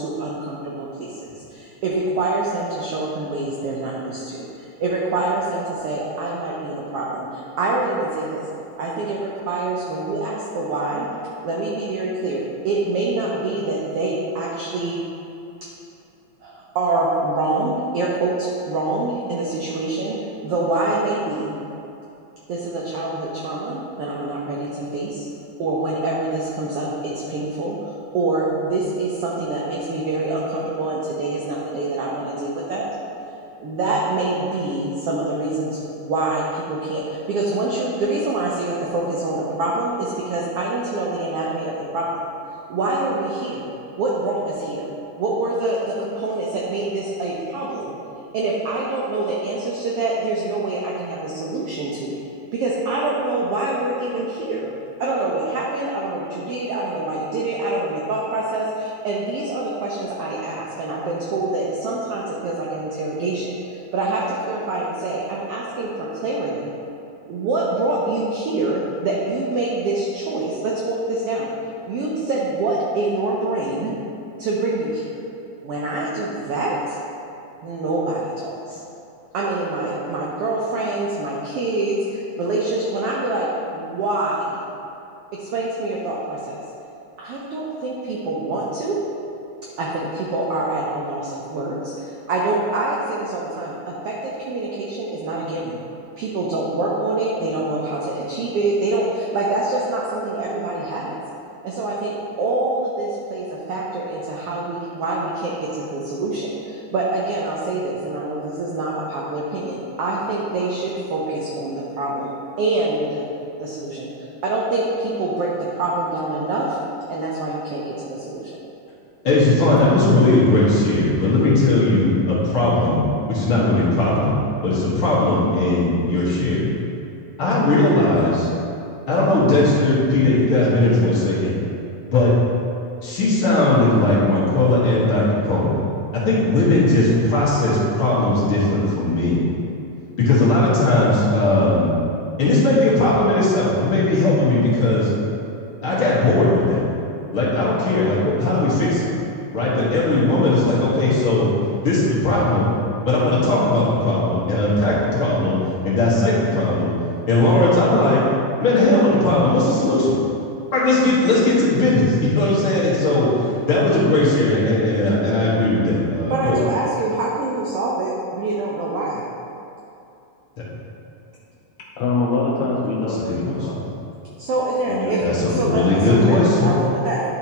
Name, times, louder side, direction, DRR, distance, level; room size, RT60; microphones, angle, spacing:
voice 1, 0.0-8.4 8.8-11.1 11.4-15.0 16.4-21.6 22.5-25.2 25.6-32.9 33.6-42.3 42.7-43.7 44.0-44.9 45.2-47.9 48.3-52.1 52.5-54.7 55.0-66.7 67.3-71.5 71.9-73.9 74.4-75.1 75.6-77.0 77.6-78.8 79.3-84.6 85.3-86.6 87.2-89.0 89.8-95.8 96.2-101.2 101.6-112.3 112.6-113.2 113.6-114.1 114.4-116.8 117.1-118.5 166.3-169.2 174.4-175.3 175.5-177.2, right 2 dB, 80° right, -4 dB, 1.3 m, -25 dB
voice 2, 119.2-126.7 127.4-128.5 129.1-131.5 132.1-132.3 133.0-135.8 136.3-139.4 140.2-141.9 142.4-145.1 145.8-146.8 147.3-149.1 149.5-151.5 151.8-152.7 153.1-155.6 155.8-156.9 157.3-158.2 158.6-160.2 160.7-166.6 173.2-173.6 175.2-176.8, left 2 dB, 50° left, -8 dB, 2.0 m, -18 dB
voice 3, 172.0-173.8 174.9-175.7 175.9-176.1, left 3 dB, 75° left, -3 dB, 1.8 m, -24 dB
11.0 x 4.5 x 2.9 m, 2.7 s
omnidirectional pair, 3.5 m